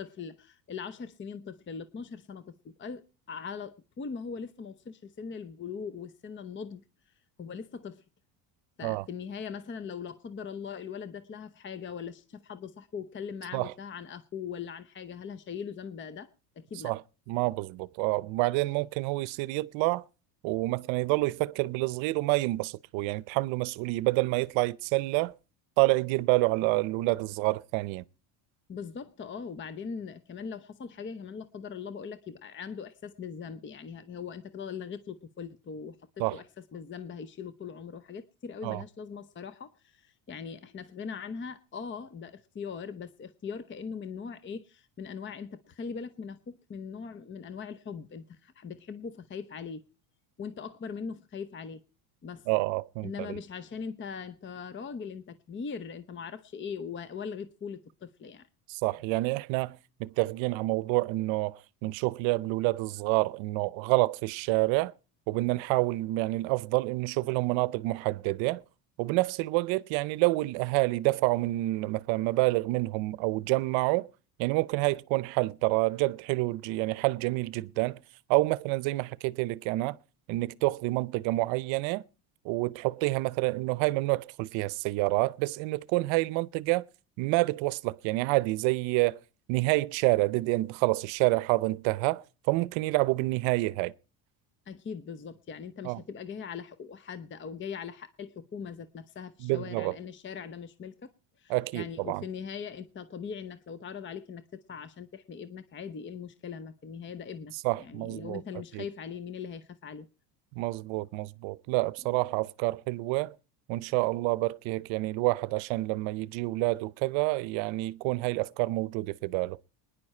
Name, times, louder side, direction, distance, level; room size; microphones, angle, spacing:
voice 1, 0.0-6.8 7.4-8.0 8.8-16.3 16.6-16.9 28.7-49.8 50.4-51.8 52.2-52.5 53.0-58.5 94.7-101.1 101.4-110.1, left 6 dB, 25° left, 0.8 m, -40 dB
voice 2, 17.3-20.0 20.4-25.3 25.8-28.0 36.2-36.4 38.6-38.8 52.5-53.4 58.7-64.9 65.3-68.6 69.0-74.1 74.4-78.0 78.3-80.0 80.3-82.0 82.4-86.9 87.2-89.2 89.5-93.9 95.8-96.0 99.4-100.0 101.5-102.2 107.6-108.4 108.7-108.9 110.5-113.4 113.7-119.6, right 21 dB, 70° right, 0.7 m, -28 dB
22.0 x 10.5 x 4.3 m
supercardioid pair, 110°, 48 cm